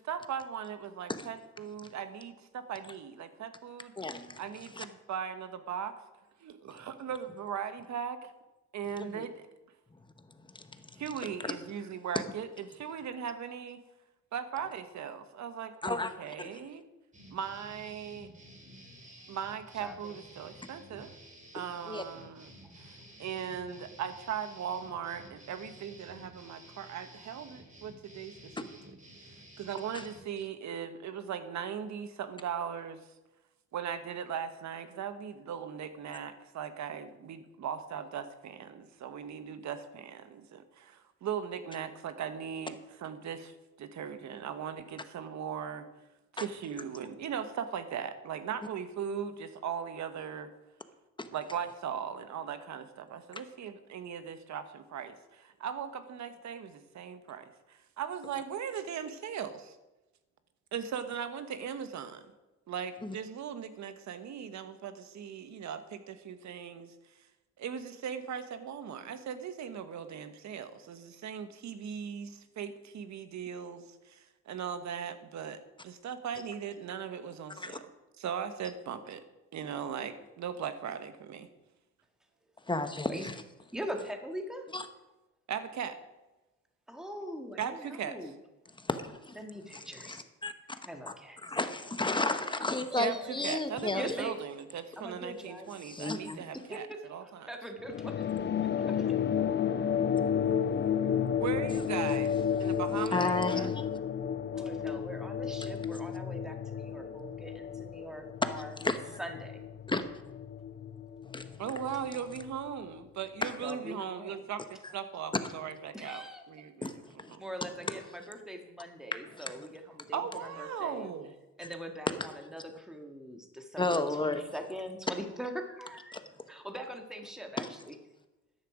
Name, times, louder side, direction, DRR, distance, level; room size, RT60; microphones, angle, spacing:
voice 1, 0.0-3.9 4.4-5.9 6.4-8.3 8.7-9.5 10.9-13.8 14.3-16.8 17.3-18.3 19.3-21.1 21.5-22.5 22.8-28.6 29.3-33.0 33.7-45.9 46.3-50.5 51.3-59.8 60.7-62.2 62.7-66.9 67.6-77.8 78.2-79.2 79.5-81.5 85.5-86.0 87.6-88.3 93.0-97.5 101.4-103.7 111.6-117.0 117.3-117.5 120.1-121.4, right 8 dB, 65° right, 10 dB, 1.3 m, -39 dB
voice 2, 4.0-4.4 4.8-4.9 9.0-9.2 10.5-10.7 15.8-16.1 21.9-22.0 46.4-46.5 51.2-51.3 63.0-63.1 77.6-77.7 82.7-83.3 84.7-84.8 88.8-89.4 89.7-90.5 91.1-91.2 91.4-94.3 95.8-96.4 103.1-103.9 108.8-109.2 109.9-110.0 111.3-111.5 113.4-113.5 116.8-117.4 119.4-119.5 123.8-124.4 126.1-126.2 127.6-127.7, left 2 dB, 15° left, 9 dB, 1.1 m, -33 dB
sound 1, 17.1-30.3, right 1 dB, 25° right, 3.6 m, -53 dB
voice 3, 19.8-20.1 83.1-83.3 83.7-84.6 86.9-88.3 89.3-90.2 90.8-91.4 92.9-93.5 93.9-94.4 95.0-95.7 96.7-96.8 97.2-98.3 98.9-99.1 103.1-103.7 104.5-108.7 109.2-109.6 113.6-114.4 115.9-116.4 117.4-120.2 120.6-121.1 121.6-126.2 126.5-127.9, equal, ahead, 4 dB, 1.7 m, -42 dB
sound 2, 97.8-112.7, left 8 dB, 35° left, 0.5 m, -32 dB
13.5 x 10.5 x 5.0 m, 1.0 s
cardioid pair, 90°, 30 cm